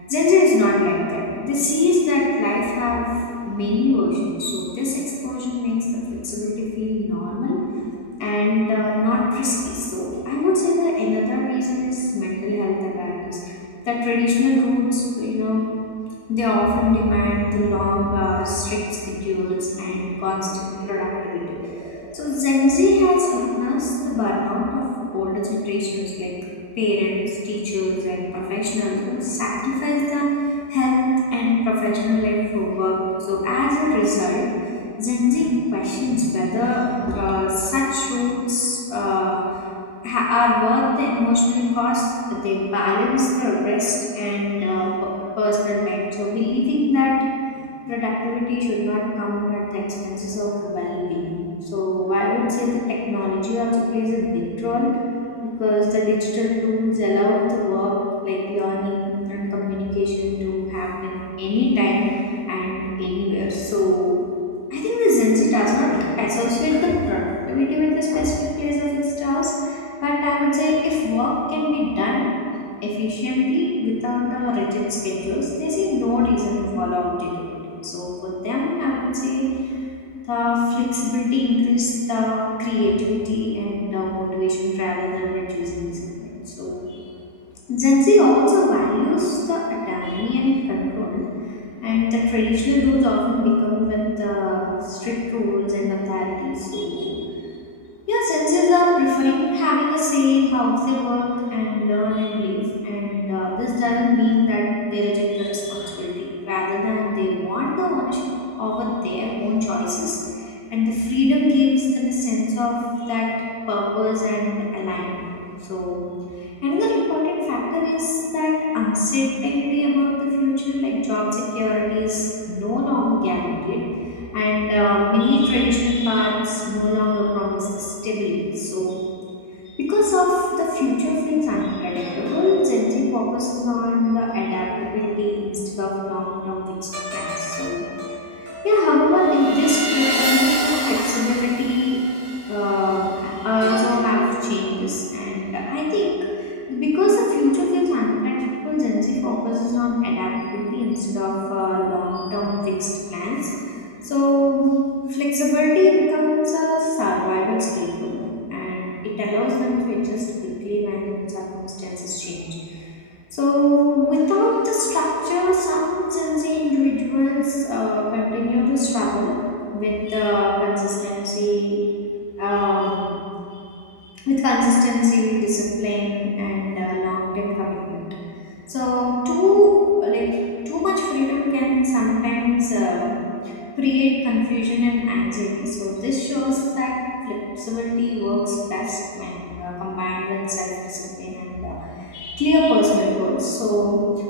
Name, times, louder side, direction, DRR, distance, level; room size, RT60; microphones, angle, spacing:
voice 1, 0.1-3.1 3.5-7.6 8.2-13.6 13.9-15.7 16.3-24.9 25.1-26.3 26.8-39.7 40.0-47.2 47.5-54.9 55.4-64.2 64.7-72.3 72.8-79.8 80.3-87.0 87.7-97.2 97.5-97.6 98.1-108.3 108.6-113.3 113.7-115.3 115.7-116.0 116.4-129.1 129.8-137.9 138.3-142.0 142.5-154.7 155.1-162.9 163.3-169.4 169.7-171.8 172.4-173.2 173.5-178.1 178.7-183.2 183.4-187.0 187.3-194.2, left 2 dB, 70° left, -3 dB, 1.0 m, -21 dB
sound 1, 16.6-23.5, left 1 dB, 75° right, 1.4 m, -34 dB
sound 2, 131.9-135.6 136.9-145.4 145.9-146.1, right 1 dB, 30° right, 0.7 m, -29 dB
3.6 x 3.2 x 3.2 m, 2.4 s
omnidirectional pair, 1.8 m